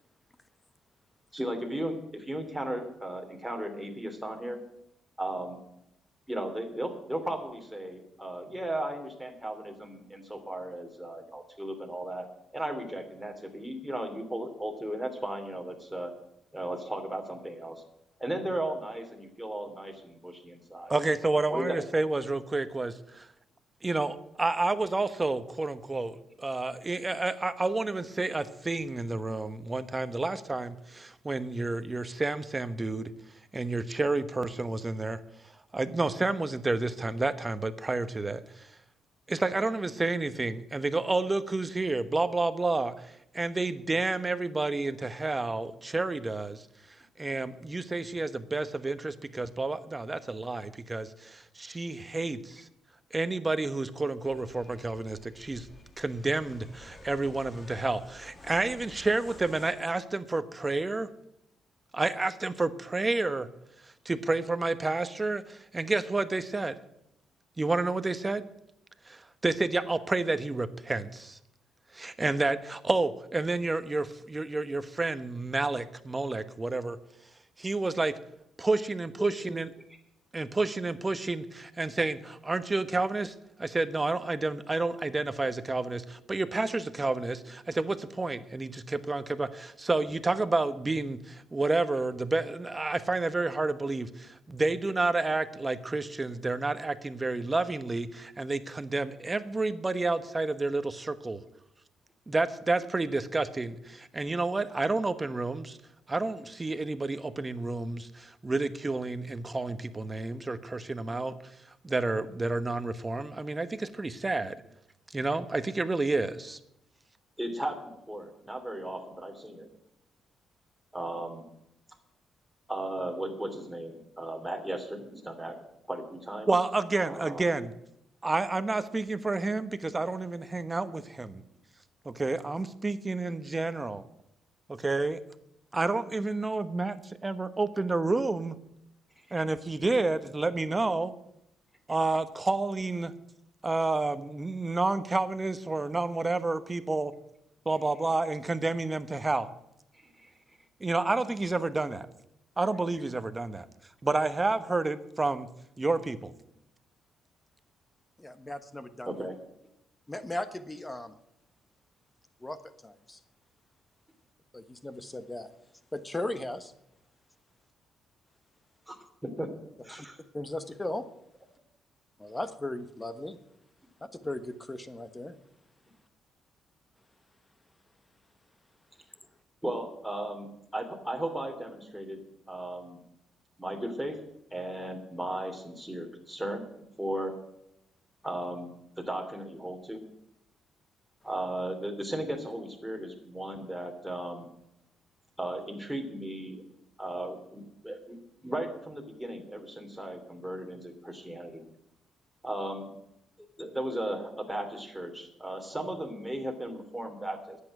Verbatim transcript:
See, like if you if you encounter uh, encounter an atheist on here, um, you know they, they'll they'll probably say, uh, yeah, I understand Calvinism insofar as uh, you know, tulip and all that, and I reject it. And that's it. But you you know you hold hold to, and that's fine. You know let's uh, you know let's talk about something else. And then they're all nice, and you feel all nice and bushy inside. Okay, so what I wanted to say was real quick was, you know, I, I was also quote unquote. Uh, I, I won't even say a thing in the room one time. The last time when your your Sam Sam dude and your Cherry person was in there. I, no, Sam wasn't there this time, that time, but prior to that. It's like, I don't even say anything. And they go, oh, look who's here, blah, blah, blah. And they damn everybody into hell, Cherry does. And you say she has the best of interest because blah, blah. No, that's a lie because she hates anybody who's quote-unquote Reformed or Calvinistic. She's condemned every one of them to hell. And I even shared with them and I asked them for prayer. I asked them for prayer to pray for my pastor. And guess what they said? You want to know what they said? They said, yeah, I'll pray that he repents. And that, oh, and then your your your your, your friend Malik, Molek, whatever, he was like pushing and pushing and, and pushing and pushing and saying, aren't you a Calvinist? I said, no, I don't, ident- I don't identify as a Calvinist, but your pastor's a Calvinist. I said, what's the point? And he just kept going, kept going. So you talk about being whatever, the best. I find that very hard to believe. They do not act like Christians. They're not acting very lovingly, and they condemn everybody outside of their little circle. That's that's pretty disgusting. And you know what? I don't open rooms. I don't see anybody opening rooms, ridiculing and calling people names or cursing them out that are that are non-reform. I mean, I think it's pretty sad. You know, I think it really is. It's happened before, not very often, but I've seen it. Um, uh, what, what's his name? Uh, Matt Yester. He's done that quite a few times. Well, again, again, I, I'm not speaking for him because I don't even hang out with him. Okay, I'm speaking in general. Okay, I don't even know if Matt's ever opened a room, and if he did, let me know. Uh, calling uh, non-Calvinists or non-whatever people, blah blah blah, and condemning them to hell. You know, I don't think he's ever done that. I don't believe he's ever done that. But I have heard it from your people. Yeah, Matt's never done okay. that. Matt, Matt could be. Um, rough at times, but he's never said that. But Cherry has. Brings us to Hill. Well, that's very lovely. That's a very good Christian right there. Well, um, I, I hope I've demonstrated um, my good faith and my sincere concern for um, the doctrine that you hold to. Uh, the, the sin against the Holy Spirit is one that um, uh, intrigued me uh, right from the beginning, ever since I converted into Christianity. Um, th- there was a, a Baptist church. Uh, some of them may have been Reformed Baptist,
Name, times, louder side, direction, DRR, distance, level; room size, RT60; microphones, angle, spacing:
voice 1, 1.3-4.6 5.2-5.6 6.3-12.3 12.5-16.1 16.5-17.8 18.2-21.0 21.5-21.8 79.2-79.6 96.3-96.4 117.4-119.7 120.9-121.4 122.7-125.6 125.9-126.5 127.0-127.4 139.3-139.4 149.9-150.3 159.1-159.4 168.9-169.0 169.4-169.5 169.8-170.2 179.6-183.0 183.6-184.2 184.5-186.6 187.0-187.3 188.2-190.0 191.2-194.5 195.4-196.6 197.0-198.2 198.4-201.6 202.4-202.9 203.6-207.6, right 1 dB, 5° right, 3 dB, 2.9 m, -36 dB
voice 2, 20.9-23.3 23.8-33.1 33.5-35.2 35.7-38.7 39.3-46.6 47.2-52.6 53.1-55.7 56.0-61.1 61.9-63.5 64.0-66.7 67.6-68.4 69.1-71.4 71.9-77.0 77.6-78.1 78.6-79.7 80.3-83.3 83.6-101.4 102.3-105.8 106.1-111.3 111.8-114.6 115.1-116.6 126.5-127.7 128.2-131.4 132.0-134.1 134.7-135.2 135.7-138.6 139.3-141.1 141.9-143.1 143.6-147.1 147.6-149.5 150.8-152.1 152.6-153.7 154.0-155.5 155.8-156.3, right 3 dB, 20° right, 11 dB, 1.1 m, -30 dB
sound 1, 54.2-59.7, left 2 dB, 30° left, 2.7 m, -52 dB
voice 3, 158.2-159.3 160.1-161.1 162.4-163.2 164.5-165.5 165.9-166.7 169.9-170.0 170.3-171.1 172.2-173.4 174.2-175.3, left 1 dB, 15° left, 11 dB, 1.3 m, -37 dB
10.5 x 8.6 x 9.1 m, 0.82 s
cardioid pair, 90°, 0 cm